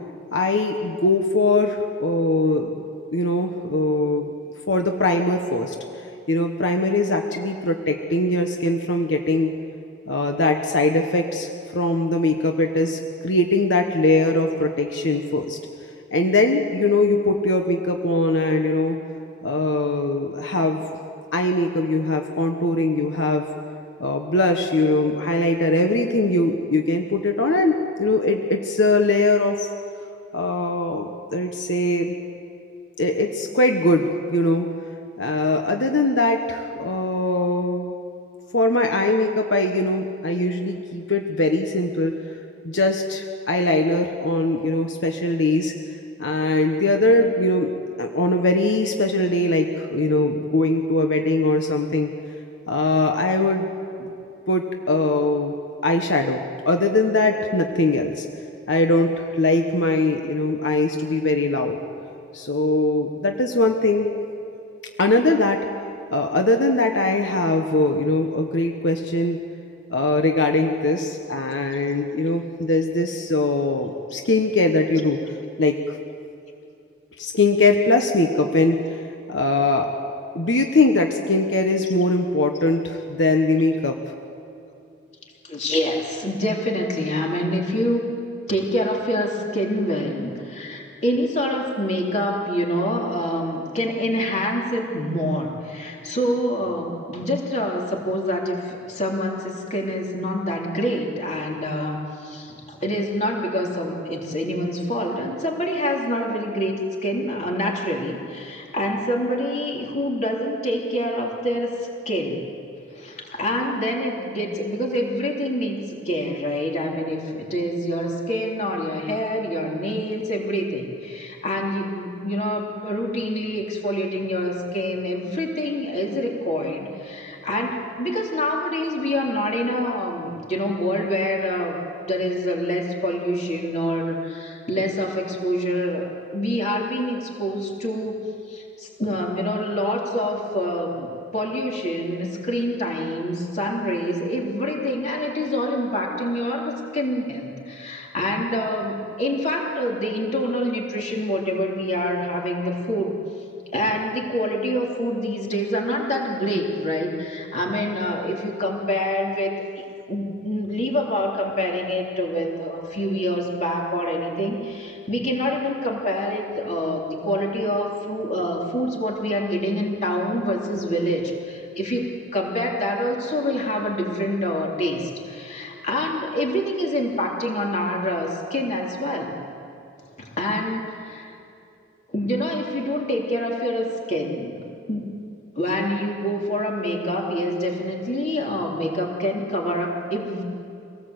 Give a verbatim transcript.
I go for uh, you know uh, for the primer first. You know, primer is actually protecting your skin from getting uh, that side effects from the makeup. It is creating that layer of protection first, and then you know you put your makeup on, and you know uh, have eye makeup, you have contouring, you have uh, blush, you know, highlighter, everything you you can put it on, and you know it, it's a layer of uh, let's say i- it's quite good, you know. Uh, other than that, uh, for my eye makeup, I you know I usually keep it very simple, just eyeliner on you know special days, and the other you know on a very special day, like you know going to a wedding or something, uh, I would put uh, eyeshadow. Other than that, nothing else. I don't like my you know eyes to be very loud. So that is one thing. Another that uh, Other than that, I have uh, you know a great question uh, regarding this, and you know there's this uh, skincare that you do, like skincare plus makeup. And uh, do you think that skincare is more important than the makeup? Yes, definitely. I mean, if you take care of your skin well, any sort of makeup, you know, um, can enhance it more. So, uh, just uh, suppose that if someone's skin is not that great, and uh, it is not because of it's anyone's fault, and somebody has not a very great skin uh, naturally, and somebody who doesn't take care of their skin, and then it gets, because everything needs care, right? I mean, if it is your skin or your hair, your nails, everything, and you, you know routinely exfoliating your skin, everything is required. And because nowadays we are not in a um, you know world where uh, there is uh, less pollution or less of exposure, we are being exposed to uh, you know lots of um, pollution, screen times, sun rays, everything, and it is all impacting your skin health. And um, in fact, uh, the internal nutrition, whatever we are having, the food and the quality of food these days are not that great, right? I mean, uh, if you compare with, leave about comparing it with a few years back or anything, we cannot even compare it, uh, the quality of fru- uh, foods what we are getting in town versus village. If you compare that, also will have a different uh, taste, and everything is impacting on our uh, skin as well. And you know, if you don't take care of your skin, when you go for a makeup, yes, definitely, uh, makeup can cover up if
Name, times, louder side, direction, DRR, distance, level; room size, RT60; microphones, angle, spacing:
voice 1, 0.3-2.8 3.1-4.3 4.7-9.5 10.1-15.6 16.1-19.0 19.4-20.8 21.3-23.4 24.0-29.7 30.3-32.1 33.0-34.7 35.2-37.9 38.5-42.1 42.6-45.7 46.2-47.7 48.0-52.1 52.7-53.7 54.0-54.1 54.5-55.5 55.8-58.3 58.7-61.8 62.3-64.1 65.0-65.6 66.1-69.4 69.9-76.0 77.2-79.9 80.3-84.0, left 2 dB, 75° left, 4 dB, 1.2 m, -21 dB
voice 2, 85.4-88.1 88.5-112.5 112.9-115.8 116.1-131.8 132.1-138.2 138.5-153.2 153.7-159.6 160.1-179.3 180.2-181.3 182.1-184.6 184.9-185.2 185.6-190.4, equal, 35° left, -1 dB, 3.5 m, -26 dB
25.0 x 18.0 x 8.0 m, 2.6 s
head